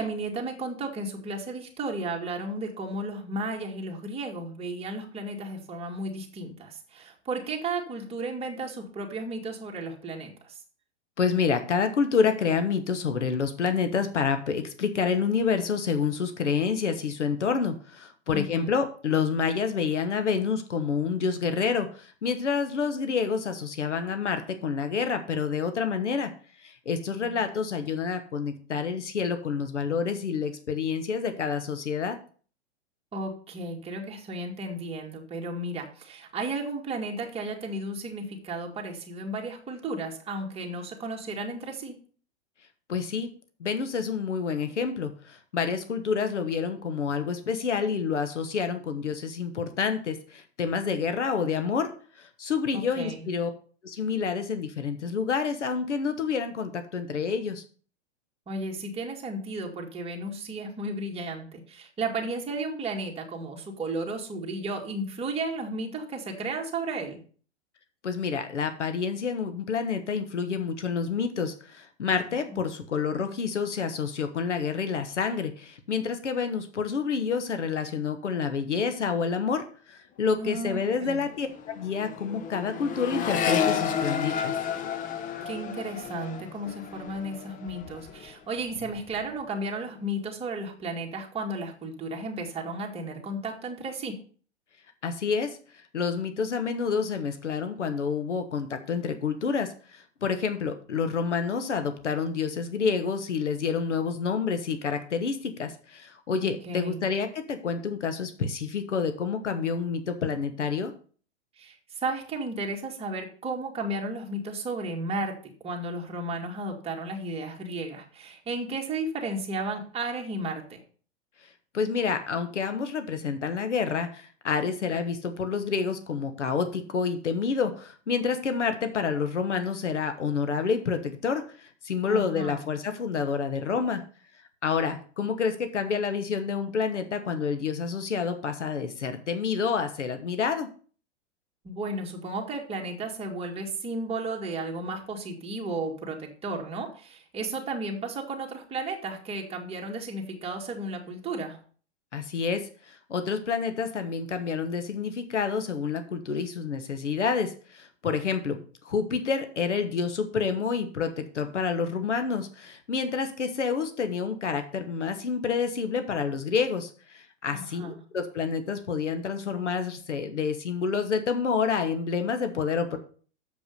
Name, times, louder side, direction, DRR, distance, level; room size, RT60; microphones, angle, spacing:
voice 1, 0.0-10.6 18.3-18.7 27.1-27.4 33.1-42.0 52.7-53.3 58.5-67.2 80.4-81.2 85.5-94.2 106.4-107.1 111.6-115.4 115.6-120.8 132.1-132.6 141.6-151.6 167.5-168.0, right 2 dB, 15° right, 0 dB, 2.0 m, -34 dB
voice 2, 11.2-26.3 26.6-32.2 42.9-43.3 43.6-51.9 52.2-53.5 53.8-57.6 68.0-81.5 81.8-84.6 95.0-95.6 95.9-110.9 121.4-121.5 121.7-134.0 134.6-140.7 152.1-173.0, left 6 dB, 90° left, 8 dB, 1.1 m, -28 dB
Accelerating revving vroom, 80.3-80.5 80.8-88.3 88.6-89.3, left 8 dB, 25° left, 0.8 m, -32 dB
7.1 x 5.3 x 6.6 m, 0.42 s
hypercardioid pair, 115°, 34 cm